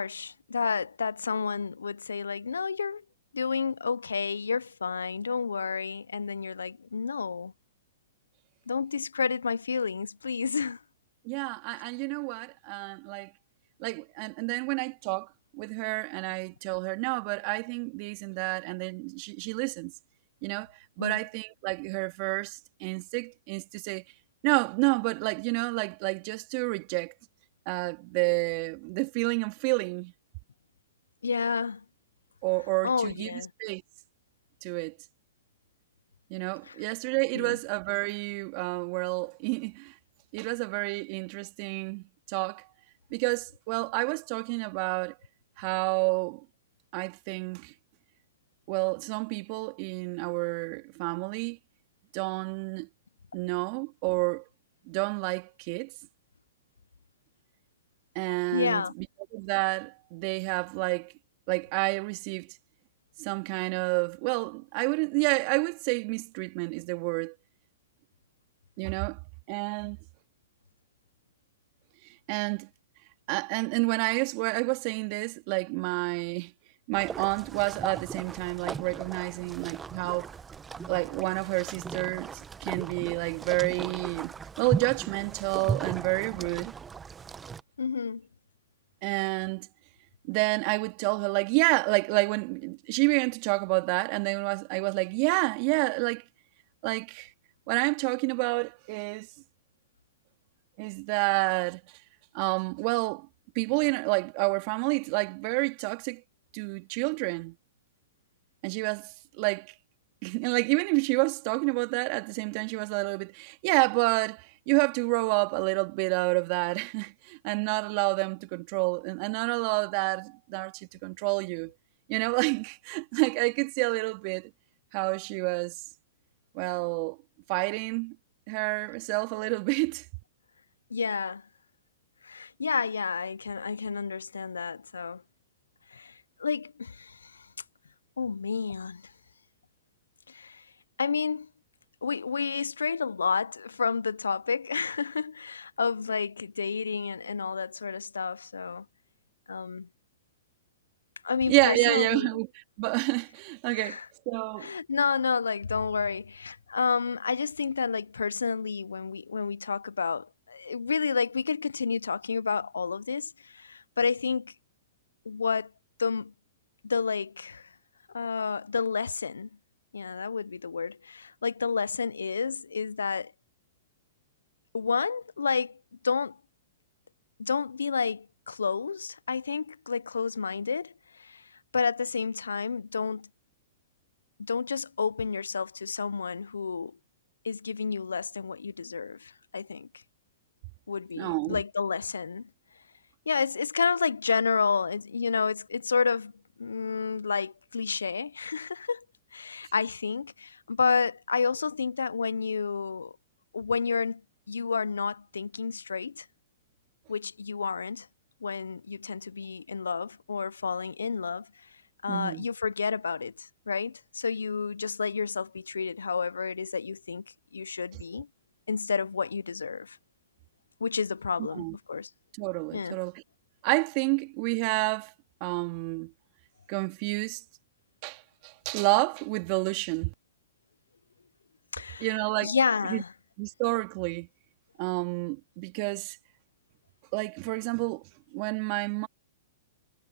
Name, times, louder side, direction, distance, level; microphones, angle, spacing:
voice 1, 0.0-3.0 3.3-7.5 8.7-10.8 21.0-21.2 31.2-31.8 32.8-33.5 36.7-36.8 37.3-37.6 58.5-58.9 87.8-88.3 130.9-131.4 132.2-135.2 135.9-137.5 138.2-139.0 140.3-140.6 141.0-141.5 142.0-148.9 149.5-149.9 151.2-152.3 153.7-154.1 154.6-164.5 165.3-165.7 166.0-166.3 166.8-167.7 168.1-169.5 169.9-173.3 174.7-175.8 176.0-176.4 177.4-180.9 181.2-183.3 184.4-187.0 187.4-189.9 190.9-192.4 193.3-196.3 196.6-199.0 199.3-203.1 203.5-204.2 204.5-206.3 207.1-208.1 208.4-211.5 212.0-217.2 217.5-218.3 218.7-220.0 220.8-222.1 222.7-223.0 231.7-232.1 232.4-233.1, left 5 dB, 90° left, 0.5 m, -30 dB
voice 2, 11.2-13.3 13.8-15.3 15.5-19.9 20.4-20.7 21.0-24.0 24.4-27.1 27.7-30.1 32.4-33.3 33.6-33.8 34.6-34.9 36.3-39.9 40.3-42.7 43.1-45.2 45.6-46.4 46.9-47.7 48.7-51.6 52.1-52.9 53.3-54.4 54.9-55.9 58.1-59.1 59.3-61.1 61.5-62.5 63.2-67.3 68.8-69.2 69.5-70.0 72.3-72.7 73.3-76.5 76.9-80.3 80.9-82.3 82.6-86.7 89.0-89.7 90.3-96.2 96.8-97.3 97.7-99.3 100.8-101.8 102.3-103.3 103.5-106.2 106.5-107.5 108.6-109.7 110.2-121.7 122.1-124.5 124.9-125.8 126.5-127.2 127.5-128.1 128.5-130.0 151.5-152.5 152.8-154.0 154.3-154.7 191.2-191.6 212.1-212.5 221.5-221.8 222.4-223.2 223.6-225.1 225.4-226.1 226.7-227.4 228.0-230.1 232.0-232.6 232.9-233.0 233.4-234.3 234.8-236.2 237.1-238.0 238.3-239.1, right 30 dB, 45° right, 3.0 m, -29 dB
sound 1, 76.9-87.6, right 6 dB, 15° right, 1.0 m, -37 dB
hypercardioid pair, 120°, 0 cm